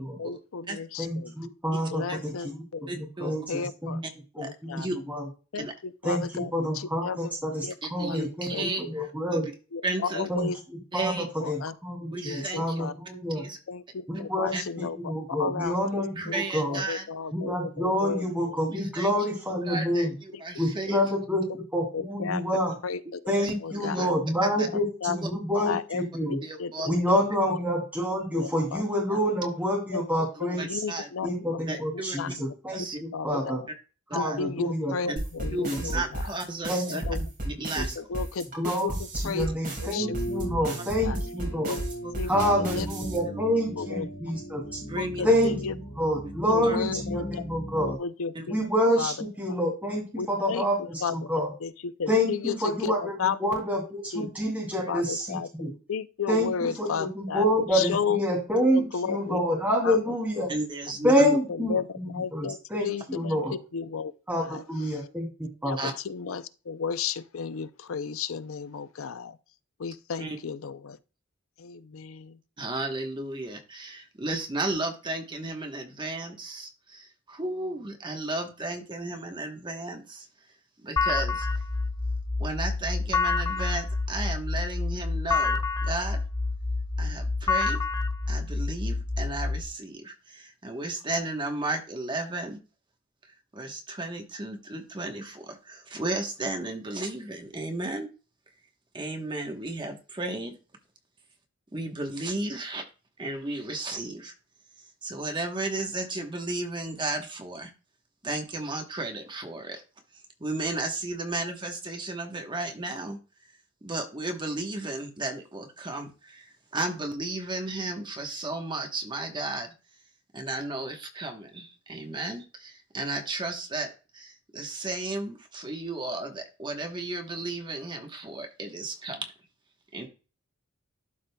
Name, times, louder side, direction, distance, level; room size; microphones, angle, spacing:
voice 1, 0.0-1.3 1.9-2.8 3.2-4.0 4.4-4.9 5.5-7.3 7.6-7.7 8.1-8.2 8.5-8.7 9.7-10.6 11.4-11.7 12.3-12.9 13.7-16.3 16.7-18.6 19.5-19.6 20.3-20.4 20.9-21.0 21.9-22.4 22.8-23.2 23.6-24.1 25.0-25.2 25.5-27.2 27.5-27.6 28.3-28.8 29.1-29.2 29.9-31.3 31.9-32.5 33.1-33.7 34.1-36.4 36.9-37.2 38.0-38.5 38.8-39.5 39.8-40.2 40.6-40.7 41.0-41.2 41.7-41.8 42.2-42.3 42.7-42.9 43.8-44.3 45.0-45.7 46.5-47.4 47.8-48.6 49.0-49.1 49.5-49.6 50.2-51.3 51.6-52.9 53.2-53.4 54.1-54.3 54.9-57.5 57.7-58.2 58.7-59.4 59.8-60.0 61.5-64.1 64.4-64.6 64.9-65.0 65.6-69.4 69.8-71.0 71.6-72.4, left 6 dB, 85° left, 0.5 m, -33 dB
voice 2, 1.0-2.6 2.9-4.0 4.3-5.3 6.0-8.5 8.8-9.5 10.3-10.5 10.9-13.4 14.1-14.6 15.0-16.8 17.3-20.1 20.6-22.7 23.3-26.4 26.9-30.8 31.2-33.6 34.1-35.1 35.6-36.0 36.7-36.9 37.5-37.8 38.5-41.8 42.3-44.8 45.2-45.6 46.0-48.0 48.5-51.5 52.1-55.7 56.3-60.5 61.0-63.5 64.3-65.8, equal, 10° right, 2.7 m, -28 dB
voice 3, 2.9-3.3 4.4-4.5 4.8-5.0 5.6-5.7 8.0-9.5 9.8-10.3 10.9-11.3 12.1-12.6 13.4-13.6 14.5-14.6 16.2-17.0 18.7-19.1 19.7-20.1 20.4-21.0 23.4-23.6 23.9-24.1 24.4-24.7 26.4-26.9 30.6-31.1 31.7-32.2 32.7-33.0 33.3-33.4 34.1-34.4 35.1-35.2 35.5-37.0 37.6-37.9 42.0-42.3 43.3-43.4 44.9-45.2 46.6-46.8 48.3-48.5 54.8-55.0 60.5-61.4 65.8-65.9 70.2-70.4 72.6-80.3 80.8-81.5 82.4-86.2 87.0-87.8 88.3-92.6 93.5-98.1 98.9-100.6 101.7-102.9 103.2-104.3 105.0-107.7 108.2-109.8 110.4-113.2 113.8-119.7 120.3-129.3 129.9-130.1, right 2 dB, 25° right, 1.1 m, -34 dB
sound 1, 35.2-43.2, right 1 dB, 45° right, 4.0 m, -33 dB
sound 2, 40.0-48.0, equal, 45° left, 1.8 m, -37 dB
sound 3, 81.0-89.6, left 3 dB, 20° left, 0.5 m, -28 dB
12.0 x 5.1 x 2.2 m
head